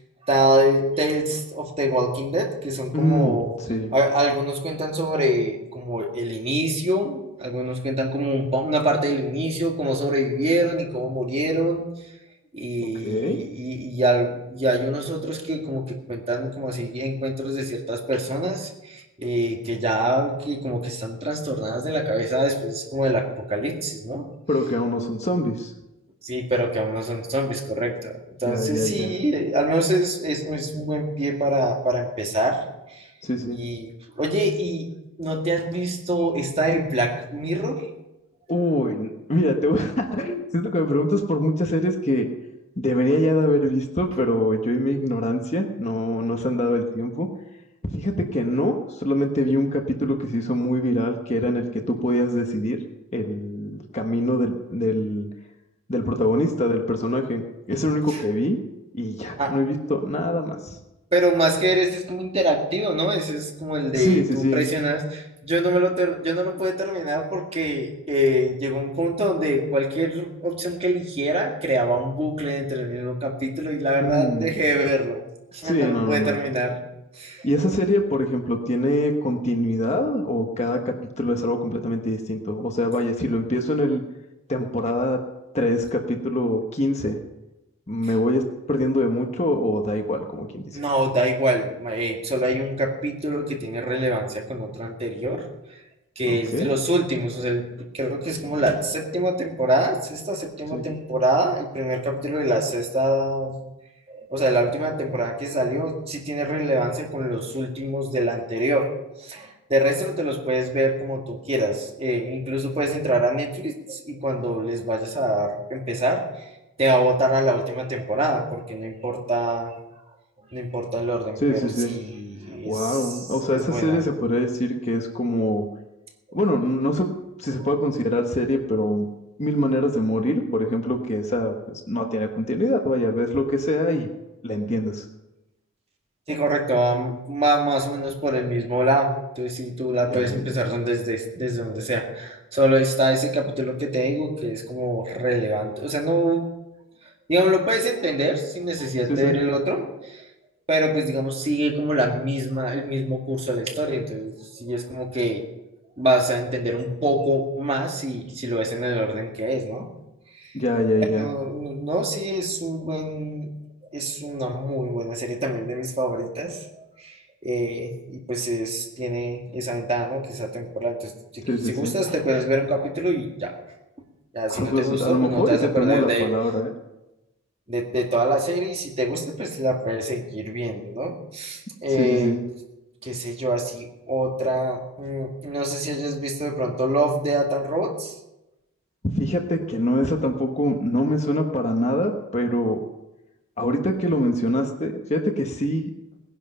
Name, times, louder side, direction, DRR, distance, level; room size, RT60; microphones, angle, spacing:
voice 1, 0.3-3.5 3.9-11.8 12.5-24.2 26.2-32.6 32.9-33.1 33.5-34.9 35.2-37.9 58.1-58.2 59.4-59.5 61.1-75.2 75.5-76.8 77.1-77.5 90.7-95.4 96.2-97.6 97.9-103.6 104.1-108.9 109.2-116.3 116.8-119.7 120.5-123.1 123.5-124.0 126.3-126.4 136.3-146.4 147.3-150.2 150.7-155.4 156.0-159.9 160.4-160.5 161.0-163.5 163.9-166.7 167.0-167.2 167.4-173.5 174.3-176.3 177.7-182.4 183.0-188.1, right 1 dB, 25° right, 1 dB, 2.2 m, -24 dB
voice 2, 2.9-3.9 12.8-13.4 24.5-25.7 28.4-29.2 33.2-33.6 38.5-42.3 42.8-47.3 47.9-52.8 53.1-55.3 55.9-57.4 57.7-58.6 58.9-60.8 63.9-64.7 74.0-74.5 75.6-76.4 77.4-84.0 84.5-85.2 85.5-87.2 87.9-88.4 88.7-90.6 96.2-96.7 100.7-100.8 121.4-122.0 122.6-125.7 126.3-127.1 127.4-129.1 129.4-131.5 131.9-134.1 134.4-135.0 140.1-140.4 149.1-149.3 160.5-161.3 171.4-171.9 174.5-176.7 181.9-182.4 189.0-192.8 193.6-195.9, left 1 dB, 30° left, 4 dB, 1.3 m, -24 dB
19.5 x 11.0 x 5.7 m, 0.94 s
head